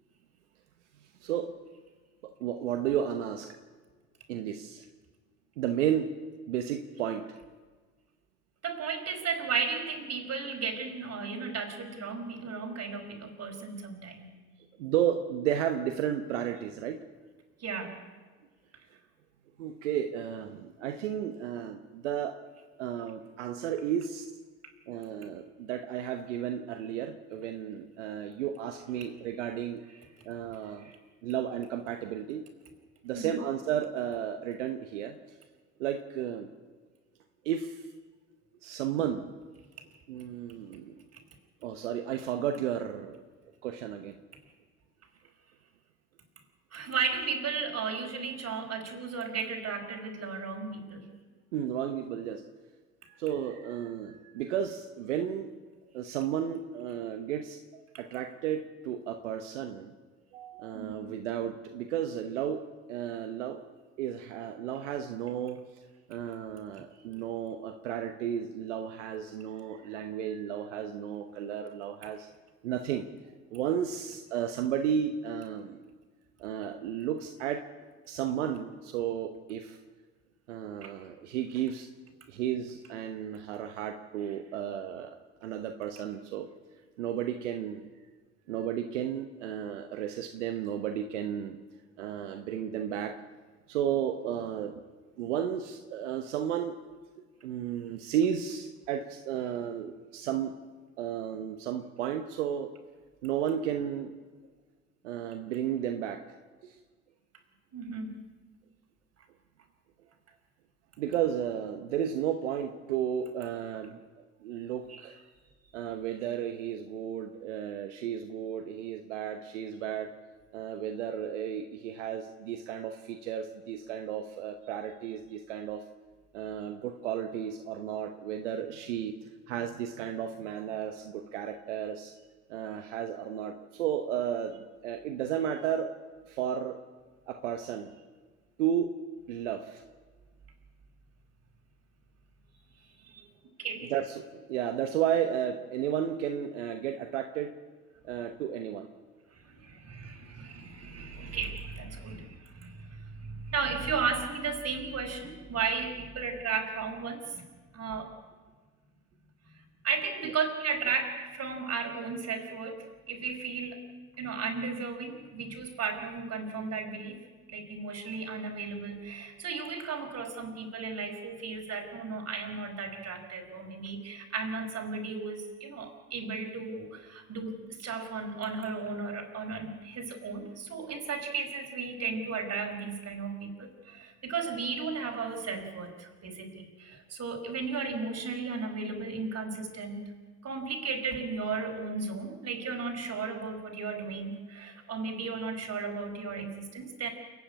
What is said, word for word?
So, wh- what do you unask in this? The main basic point. The point is that why do you think people get in, uh, you know, touch with wrong, pe- wrong kind of pe- a person sometime? Though they have different priorities, right? Yeah. Okay, um, I think uh, the uh, answer is uh, that I have given earlier when uh, you asked me regarding uh, love and compatibility. The same Mm-hmm. answer uh, written here. Like, uh, if someone, mm, oh, sorry, I forgot your question again. Why do people uh, usually cho- uh, choose or get attracted with the wrong people? Hmm, wrong people, yes. So uh, because when uh, someone uh, gets attracted to a person uh, without, because love uh, love is ha- love has no uh, no uh, priorities, love has no language, love has no color, love has nothing. Once uh, somebody um, uh, looks at someone, so if uh, he gives his and her heart to uh, another person, so nobody can nobody can uh, resist them, nobody can uh, bring them back. So uh, once uh, someone um, sees at uh, some um, some point, so no one can uh, bring them back, Mm-hmm. because uh, there is no point to uh, look uh, whether he is good, uh, she is good, he is bad, she is bad, uh, whether uh, he has these kind of features, these kind of uh, priorities, these kind of uh, good qualities or not, whether she has this kind of manners, good characters, uh, has or not. So uh, uh, it doesn't matter for a person to love. Okay. That's, yeah, that's why uh, anyone can uh, get attracted uh, to anyone. Okay. That's good. Now, if you ask me the same question, why people attract wrong ones, uh, I think because we attract from our own self worth. If we feel, you know, undeserving, we choose partner who confirm that belief, like emotionally unavailable. So you will come across some people in life who feels that no, no, I am not that attractive, or maybe I'm not somebody who is, you know, able to do stuff on on her own or on, on his own. So in such cases, we tend to attract these kind of people because we don't have our self worth basically. So when you are emotionally unavailable, inconsistent, complicated in your own zone, like you're not sure about what you're doing, or maybe you're not sure about your existence, then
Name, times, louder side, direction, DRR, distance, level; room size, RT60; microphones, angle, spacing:
voice 1, 1.2-1.5 2.4-3.6 4.3-4.9 5.6-6.1 6.5-7.2 14.8-17.1 19.6-22.4 22.8-24.3 24.9-29.8 30.2-30.9 31.2-32.5 33.0-35.4 35.8-36.5 37.4-37.9 38.6-39.3 40.1-41.0 41.6-43.2 43.6-44.1 51.5-52.4 53.0-55.5 55.9-59.9 60.3-62.6 62.9-63.6 64.0-65.8 66.1-72.3 72.6-73.1 73.5-75.9 76.4-77.6 78.1-79.8 80.5-81.9 82.3-86.5 87.0-87.9 88.5-91.6 92.0-93.2 93.7-94.8 95.2-96.8 97.4-100.5 101.0-102.7 103.2-104.1 105.0-106.2 106.6-106.8 111.0-115.2 115.7-120.1 120.5-125.9 126.3-129.1 129.5-132.2 132.5-135.9 136.3-136.8 137.3-137.9 138.6-138.9 139.3-139.8 143.9-147.5 148.0-148.9 160.2-160.3, right 9 dB, 85° right, 7 dB, 1.1 m, -33 dB
voice 2, 8.6-14.3 17.6-18.0 30.8-31.0 33.1-33.4 41.1-41.2 46.7-51.1 60.7-61.2 80.8-80.9 107.7-108.3 114.9-115.0 142.8-143.2 143.6-143.9 149.3-157.4 157.7-158.1 159.8-163.8 164.2-167.2 167.5-190.1 190.4-197.1, right 5 dB, 45° right, 3 dB, 5.2 m, -35 dB
28.5 x 9.7 x 10.0 m, 1.4 s
hypercardioid pair, 60°, 35 cm